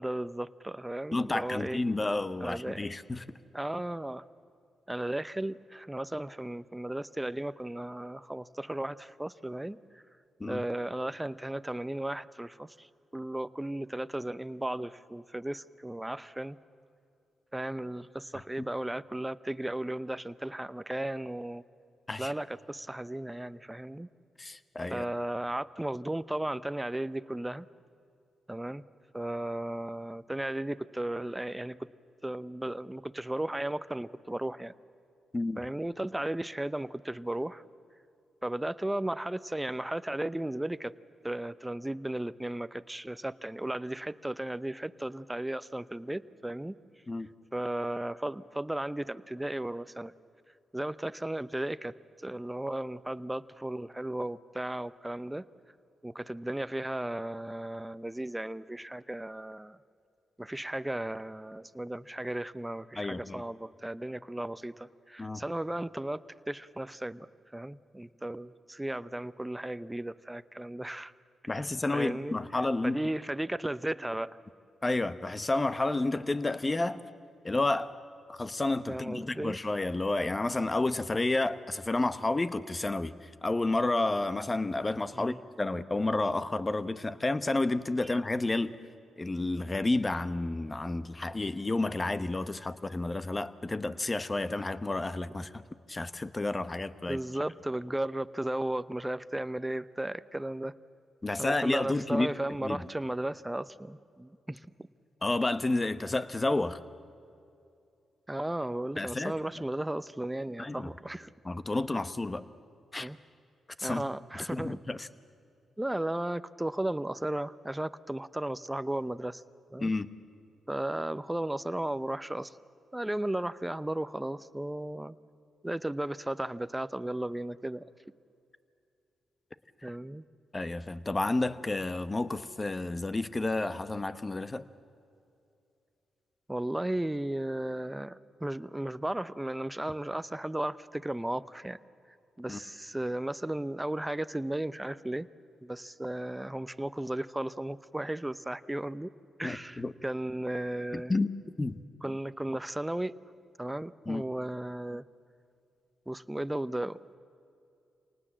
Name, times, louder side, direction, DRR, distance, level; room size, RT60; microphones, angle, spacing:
voice 1, 0.0-1.8 2.4-2.9 3.5-4.2 4.9-10.0 10.5-12.9 13.1-16.6 17.5-21.6 22.2-24.1 24.9-27.7 28.5-28.8 29.1-31.9 32.2-34.7 35.6-37.6 38.4-40.9 41.2-46.8 47.5-50.1 50.7-51.9 52.2-55.4 56.0-59.8 60.4-67.3 67.5-71.1 71.9-72.3 72.8-74.4 78.9-79.6 85.1-85.4 88.0-88.1 95.3-95.4 97.1-100.7 101.4-104.6 108.3-111.3 113.0-113.2 113.8-114.8 115.8-119.4 119.7-119.9 120.7-122.5 122.9-125.1 125.6-127.8 129.8-130.2 136.5-141.8 142.4-145.3 145.6-149.1 149.4-151.1 152.0-153.1 153.6-155.0 156.1-157.2, right 1 dB, 10° right, 15 dB, 0.7 m, -35 dB
voice 2, 1.1-3.2 10.4-10.6 18.6-18.7 22.1-22.3 24.4-25.1 35.3-35.6 47.1-47.3 62.9-63.4 65.2-65.4 71.5-73.0 74.8-77.0 77.4-77.9 78.3-88.8 89.2-95.6 95.9-97.2 101.2-102.3 102.6-102.8 105.2-106.8 109.0-109.3 110.6-110.9 111.4-112.4 112.9-113.1 113.8-115.1 119.8-120.1 130.5-134.6 142.5-142.6 149.4-149.9 150.9-151.3 151.6-151.8 154.1-154.2, left 2 dB, 25° left, 13 dB, 1.1 m, -30 dB
26.0 x 19.0 x 7.5 m, 2.6 s
cardioid pair, 60°, 0 cm